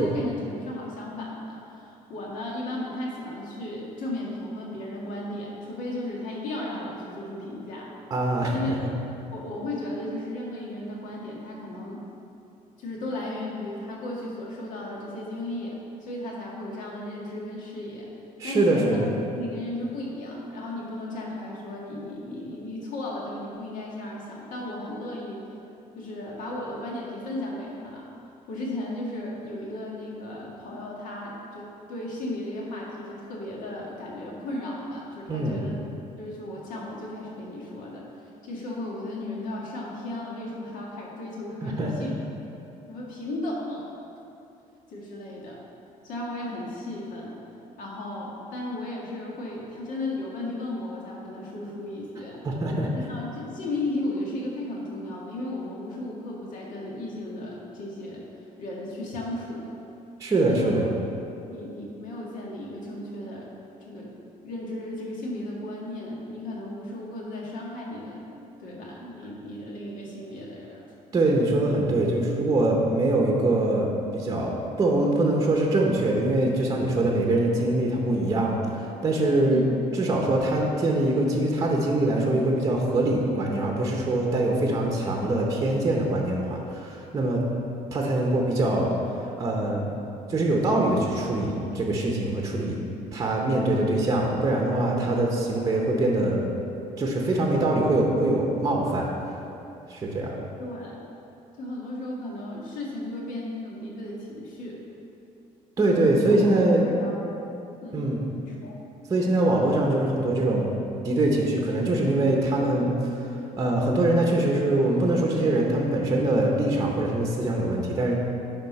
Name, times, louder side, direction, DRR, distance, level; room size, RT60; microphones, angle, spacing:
voice 1, 0.0-7.9 8.5-8.7 9.3-12.0 12.8-18.1 18.4-25.4 25.9-28.0 28.5-35.9 36.2-42.2 42.9-43.9 44.9-45.6 46.0-47.4 47.8-52.4 52.7-58.2 58.6-59.7 60.4-60.9 61.5-63.5 63.8-64.1 64.4-68.2 68.6-70.9 79.5-79.8 95.2-95.5 100.6-101.0 101.6-104.8 106.2-106.4 106.8-107.2 107.8-108.8, left 1 dB, 65° left, -3 dB, 1.8 m, -35 dB
voice 2, 8.1-8.5 18.4-19.1 35.3-35.6 41.6-41.9 52.4-52.9 60.2-60.9 71.1-79.6 80.0-87.4 87.9-88.9 89.4-89.9 90.3-92.8 93.1-96.5 97.0-99.1 99.9-100.4 105.8-106.9 107.9-108.2 109.1-110.7 111.0-113.3 113.6-118.1, right 2 dB, 25° right, 0 dB, 0.9 m, -23 dB
10.5 x 3.8 x 5.3 m, 2.8 s
cardioid pair, 145°, 14 cm